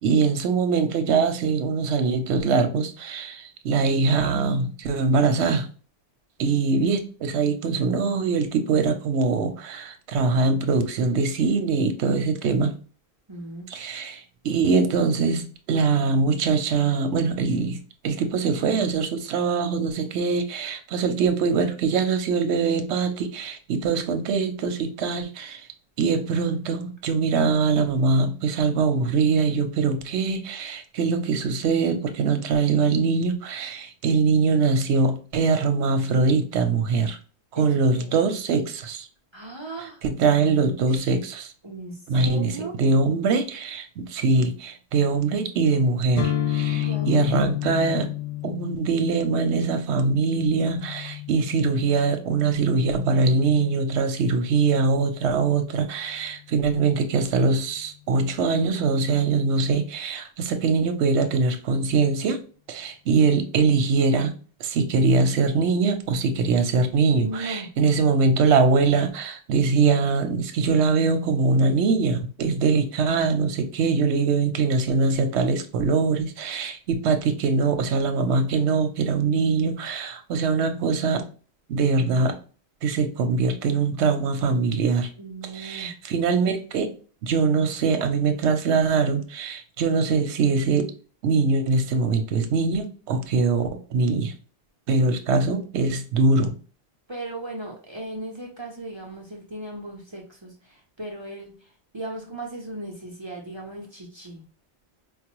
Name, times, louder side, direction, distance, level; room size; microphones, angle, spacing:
voice 1, 0.0-5.7 6.4-12.7 13.7-17.8 18.0-25.6 26.0-37.2 37.5-39.1 40.0-41.5 42.1-42.5 42.8-48.1 48.4-62.4 62.7-64.3 64.6-81.3 81.7-82.4 82.8-85.1 85.5-86.9 87.2-90.9 91.2-94.3 94.9-96.5, right 4 dB, 85° right, 0.9 m, -22 dB
voice 2, 13.3-13.7 37.5-37.7 37.9-38.1 39.3-40.0 40.9-41.1 41.6-42.7 46.7-47.3 67.1-67.7 85.2-85.9 97.1-101.5 101.9-104.4, right 2 dB, 30° right, 0.6 m, -37 dB
sound 1, 46.1-53.9, left 12 dB, 60° left, 0.4 m, -31 dB
4.7 x 2.0 x 2.9 m
omnidirectional pair, 1.1 m